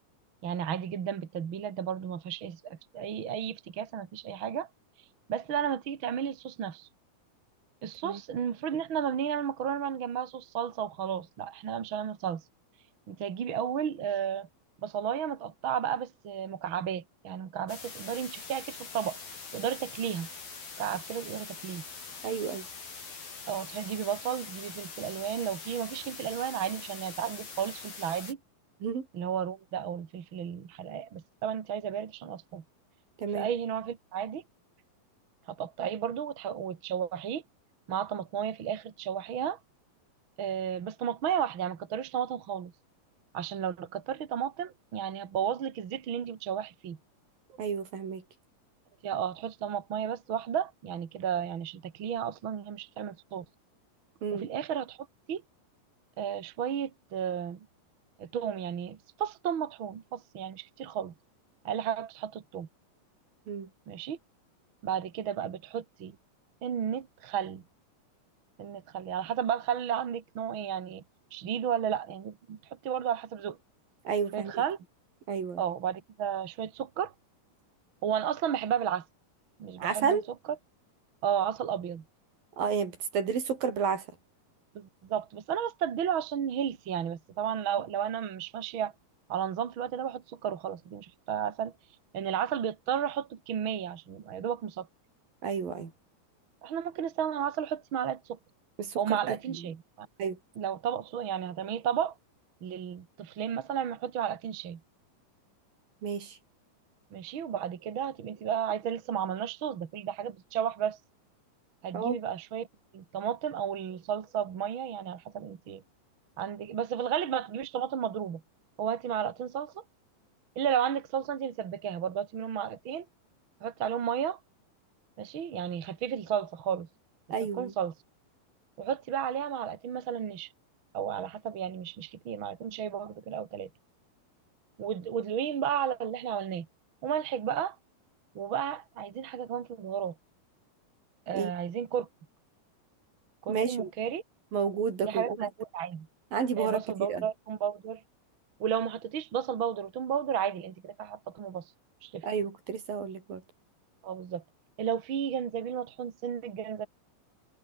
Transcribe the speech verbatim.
يعني عادي جدا بالتتبيله ده برضو ما فيهاش اي اي أي افتكاسه، ما فيش اي حاجه. بس بقى لما تيجي تعملي الصوص نفسه، مم. الصوص المفروض ان احنا لما بنيجي نعمل مكرونه بقى جنبها صوص صلصه وخلاص، لا احنا بقى مش هنعمل صلصه. انت هتجيبي اول آه، بصلايه متقطعه بقى بس آه، مكعبات، يعني مكعبات تقدري تشوفيها اكيد في الطبق، تقدري تاكليها مكعب كده تقدري تاكليه. ايوه ايوه. اه تجيبي بصل، تجيبي فلفل الوان، لو في ما فيش فلفل الوان عادي مش هنتعجب خالص، فلفل عادي اللي هو روم ده او الفلفل الحراق، بس طبعا انت عايزه بارد عشان اصفر. تمام. فاي نوع فلفل عادي هتقطعيه برضو وتح- وتشوحيه مع طماطمايه في الاخر تشوحيها. آه، بس طماطمية واحدة يعني ما تكتريش طماطم خالص، عشان لو كترتي طماطم يعني هتبوظ لك الزيت اللي انت بتشوحي فيه. ايوه فهمك. انت اه هتحطي طماطمية بس واحدة يعني كده، يعني عشان تاكليها اصلا هي مش هتعمل صوص. وفي امم. الاخر هتحطي آه شوية آه توم، يعني فص توم مطحون، فص يعني مش كتير خالص، اقل حاجة بتتحط التوم. امم. ماشي. بعد كده بقى بتحطي سنة خل، سنة خل على حسب بقى الخل اللي عندك نوع ايه، يعني شديد ولا لا، يعني بتحطي برضه على حسب ذوقك. ايوه شوية فهمك. خل. اه ايوه. وبعد كده شوية سكر. هو انا اصلا بحبها بالعسل، مش بحب عسل. السكر. اه عسل ابيض. اه يعني بتستبدلي السكر بالعسل. بالظبط، بس انا بستبدله عشان هيلثي يعني، بس طبعا لو لو انا مش ماشيه على نظام في الوقت ده بحط سكر وخلاص، دي مش هحط عسل، لان العسل بيضطر احطه بكميه عشان يبقى يا دوبك مسكر. ايوه ايوه. احنا ممكن نستخدم العسل وحطي معلقه سكر او السكر معلقتين كده. شاي. ايوه. لو طبق صغير يعني هتعملي طبق للطفلين مثلا حطي معلقتين شاي. ماشي. ماشي. وبعد كده هتبقي انت بقى عايزه، لسه ما عملناش صوص، ده كل ده حاجه بتتشوح بس. هتجيبي اه. بقى شوية طماطم أو الصلصة بمية يعني على حسب انت عندك، بس في الغالب ما تجيبيش طماطم مضروبة. هو هاتي معلقتين صلصة، إلا لو عندك صلصة انت مسبكاها برضه هاتي منهم معلقتين، وحطي عليهم مية. ماشي، يعني خففي الصلصة خالص بس تكون ايوه. صلصة. وحطي بقى عليها معلقتين مثلا نشا، أو على حسب يعني مش مش كتير، معلقتين شاي برضه كده أو ثلاثة. ودلوين بقى على اللي احنا عملناه، وملحك بقى. وبقى عايزين حاجة كمان في البهارات، آه ايه. عايزين كركم، كركم ماشي. وكاري. موجود ده دي كله حاجات انا. موجودة عادي. عندي آه، بهارات بصل كتير قوي. باودر، توم باودر. ولو ما حطيتيش بصل باودر وتوم باودر عادي، لأن انت كده كده حاطه توم وبصل مش تفرق. ايوه كنت لسه هقول لك برضه. اه بالظبط. لو في جنزبيل مطحون، سن الجنزبيل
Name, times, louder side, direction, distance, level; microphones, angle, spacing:
voice 1, 0.4-4.7 5.3-6.9 7.8-12.4 13.1-14.5 14.8-20.3 20.8-21.8 23.5-28.4 29.1-32.6 33.3-34.4 35.5-37.4 37.9-39.6 40.4-42.7 43.3-47.0 49.0-53.5 54.3-55.0 55.3-55.4 56.2-57.7 58.2-61.1 61.6-62.7 63.9-64.2 64.8-66.1 66.6-67.6 68.6-71.0 71.3-73.6 74.3-74.8 75.6-77.1 78.0-79.1 79.6-80.2 81.2-82.0 84.7-88.9 89.3-91.7 92.1-94.9 96.6-98.4 99.0-100.1 100.6-102.1 102.6-104.8 107.1-111.0 111.8-112.7 112.9-115.8 116.4-118.4 118.8-119.8 120.6-123.1 123.6-124.4 125.2-126.9 127.6-127.9 128.8-130.5 130.9-133.7 134.8-136.7 137.0-137.8 138.4-140.1 141.3-142.1 143.4-144.2 145.0-146.1 146.6-148.0 148.6-151.6 152.0-152.3 154.0-154.4 154.8-156.9, right 9 dB, 45° right, 2.0 m, -33 dB
sound 1, 17.7-28.3, left 5 dB, 75° left, 8.5 m, -44 dB
voice 2, 22.2-22.7 28.8-29.1 33.2-33.5 47.6-48.2 54.2-54.5 63.5-63.7 74.1-74.5 75.3-75.6 79.8-80.2 82.6-84.1 95.4-95.9 98.8-99.6 100.2-100.4 106.0-106.4 111.9-112.2 127.3-127.7 141.3-141.5 143.5-143.9 144.5-145.4 146.3-146.8 147.1-147.3 152.2-153.4, right 6 dB, 75° right, 5.5 m, -31 dB
omnidirectional pair, 4.1 m